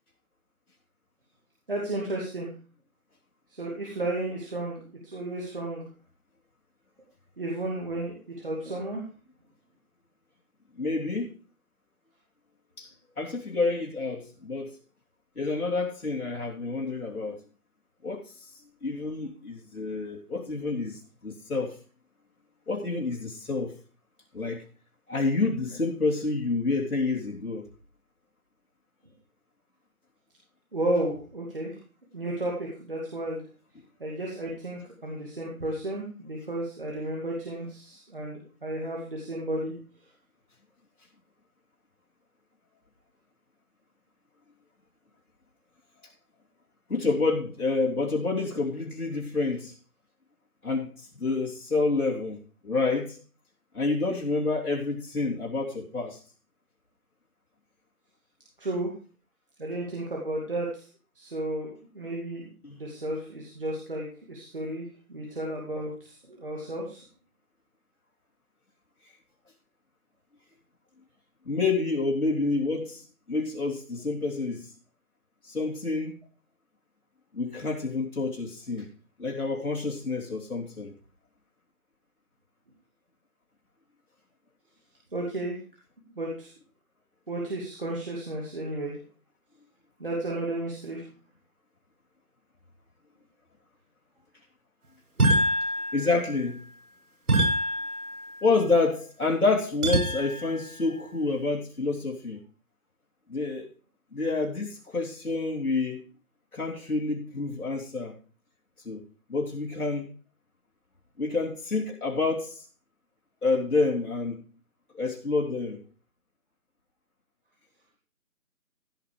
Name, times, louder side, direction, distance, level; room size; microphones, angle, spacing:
voice 1, 1.7-2.5 3.5-5.8 7.4-9.0 30.7-31.7 32.1-33.4 34.0-39.7 58.6-58.9 59.6-60.8 61.2-61.7 61.9-62.5 62.8-67.0 85.1-85.6 86.2-86.5 87.3-89.0 90.0-91.0, right 1 dB, 40° right, 2.5 m, -33 dB
voice 2, 10.8-11.4 12.8-12.9 13.2-14.7 15.4-17.4 18.0-18.2 18.8-21.8 22.7-23.8 24.3-24.6 25.1-27.6 46.9-49.7 50.6-52.4 52.6-53.2 53.7-56.2 62.6-62.8 71.4-74.7 75.5-76.1 77.3-78.9 79.2-80.9 95.9-96.6 98.4-102.4 103.3-103.7 104.1-106.0 106.5-108.2 108.8-109.0 109.3-110.1 111.2-112.6 113.4-114.4 114.9-115.8, left 3 dB, 80° left, 3.1 m, -28 dB
sound 1, 95.2-96.5 97.3-98.5 99.8-100.6, right 1 dB, 80° right, 6.6 m, -26 dB
16.0 x 5.3 x 5.0 m
figure-of-eight pair, 180°, 44 cm